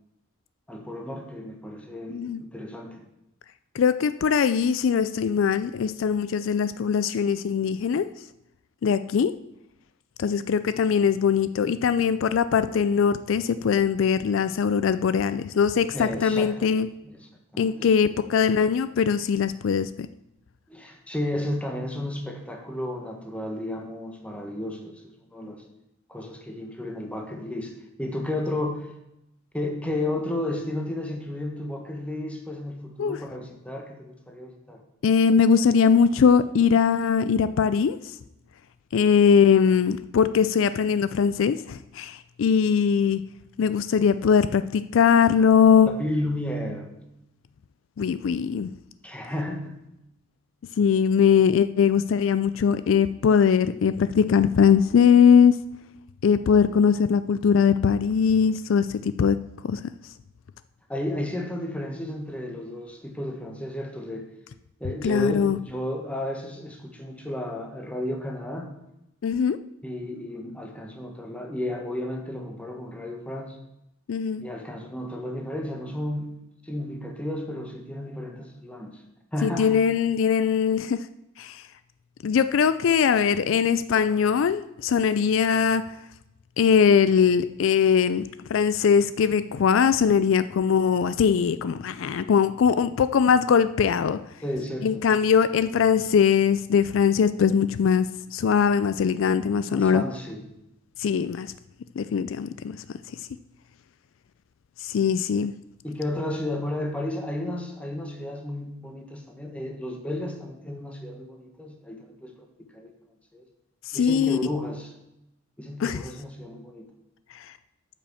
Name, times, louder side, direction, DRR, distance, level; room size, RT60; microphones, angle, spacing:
voice 1, 0.7-3.0 15.9-17.2 17.5-17.9 20.7-25.6 26.1-27.7 28.0-28.9 29.5-34.8 45.8-46.9 49.0-49.8 60.9-64.3 64.8-68.7 69.8-73.6 74.4-76.4 76.6-79.0 79.3-79.8 94.4-95.1 99.7-100.4 105.8-112.9 113.3-113.4 113.9-114.9 115.6-116.9, left 1 dB, 5° left, 2 dB, 1.3 m, -33 dB
voice 2, 2.1-2.4 3.7-8.1 8.8-9.3 10.2-16.9 17.6-19.9 33.0-33.2 35.0-38.1 38.9-43.2 43.6-45.9 48.0-48.7 50.8-55.6 56.2-59.4 59.6-59.8 65.0-65.6 69.2-69.6 74.1-74.4 79.4-81.0 81.4-81.6 82.2-85.8 86.6-88.2 88.5-94.2 94.8-100.0 101.0-101.5 102.0-102.8 104.8-105.5 113.9-114.4 115.8-116.0 117.3-117.5, left 7 dB, 65° left, 13 dB, 0.3 m, -21 dB
8.4 x 6.1 x 7.1 m, 0.85 s
head